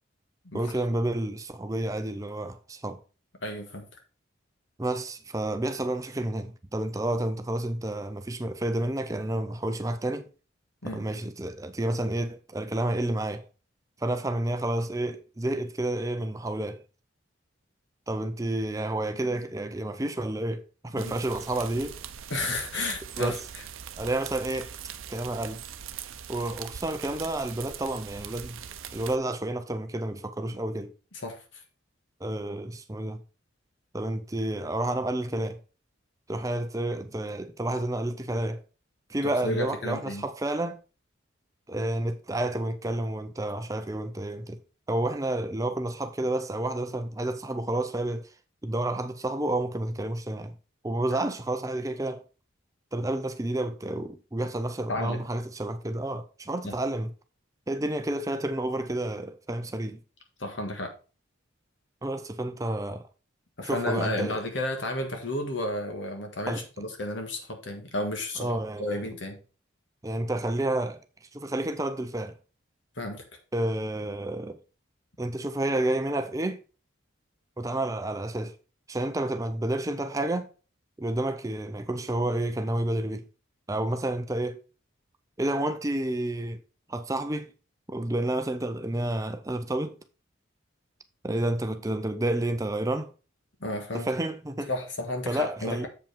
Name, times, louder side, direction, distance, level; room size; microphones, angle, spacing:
voice 1, 0.5-3.0 4.8-10.3 10.9-13.4 14.0-16.8 18.1-22.0 23.2-23.4 24.0-24.7 25.1-25.6 26.3-28.6 28.9-30.9 32.2-33.2 33.9-35.6 36.3-38.6 39.1-40.8 41.7-44.6 44.9-48.3 48.6-50.5 50.8-52.2 52.9-57.1 57.7-60.0 62.0-63.1 63.6-64.4 66.5-66.7 68.4-69.0 70.0-72.4 73.5-74.6 75.2-76.6 77.6-78.6 78.9-80.5 81.0-83.2 83.7-84.6 85.4-86.6 86.9-87.5 87.9-90.0 91.2-93.1 93.9-94.7 95.3-95.9, right 1 dB, 15° right, 0.5 m, -30 dB
voice 2, 3.4-3.9 10.8-11.0 21.0-21.1 22.3-23.4 31.1-31.6 39.2-40.2 51.1-51.3 54.9-55.2 56.6-56.8 60.4-60.9 63.6-69.4 73.0-73.2 93.6-94.1 94.7-95.9, left 1 dB, 65° left, 1.8 m, -32 dB
sound 1, 21.0-29.2, right 9 dB, 90° right, 0.6 m, -42 dB
7.4 x 5.1 x 5.0 m
head